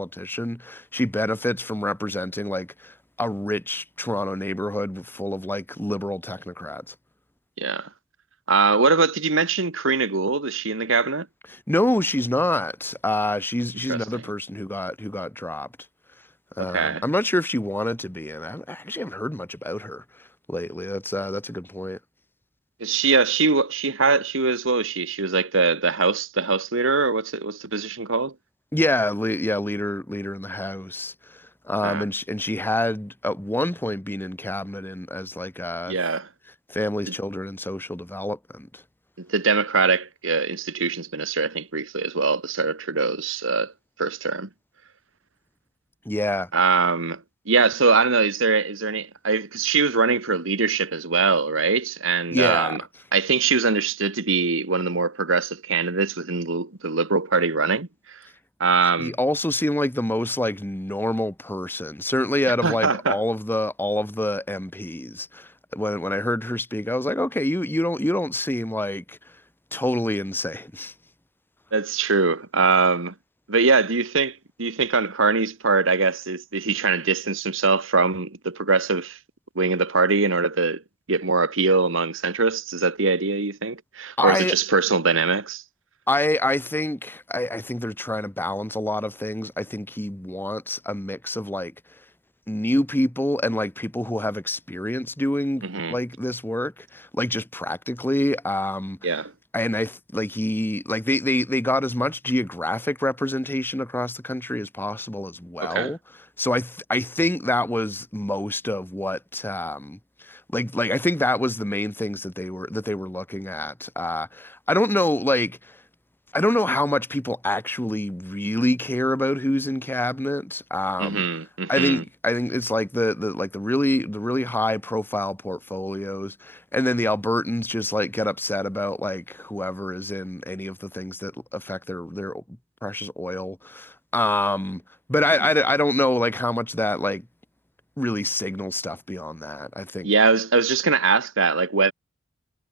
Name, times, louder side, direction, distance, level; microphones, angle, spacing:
voice 1, 0.0-6.9 11.5-15.7 16.6-20.0 20.5-22.0 28.7-35.9 36.7-38.8 46.0-46.5 52.3-52.8 59.0-69.3 69.7-70.9 84.2-84.5 86.1-91.7 92.5-99.0 99.5-106.0 106.4-115.8 116.3-121.2 121.7-134.8 135.1-137.3 138.0-140.1, left 1 dB, 10° left, 1.6 m, -26 dB
voice 2, 7.6-7.9 8.5-11.3 13.9-14.2 16.6-17.0 22.8-28.3 31.8-32.0 35.9-36.3 37.1-37.2 39.2-43.7 44.0-44.5 46.5-52.8 53.1-58.2 58.6-59.1 62.6-63.2 71.7-73.1 73.5-79.2 79.5-80.8 81.1-85.6 95.6-95.9 99.0-99.3 105.6-105.9 121.0-122.0 140.0-141.9, right 4 dB, 70° right, 1.8 m, -22 dB
head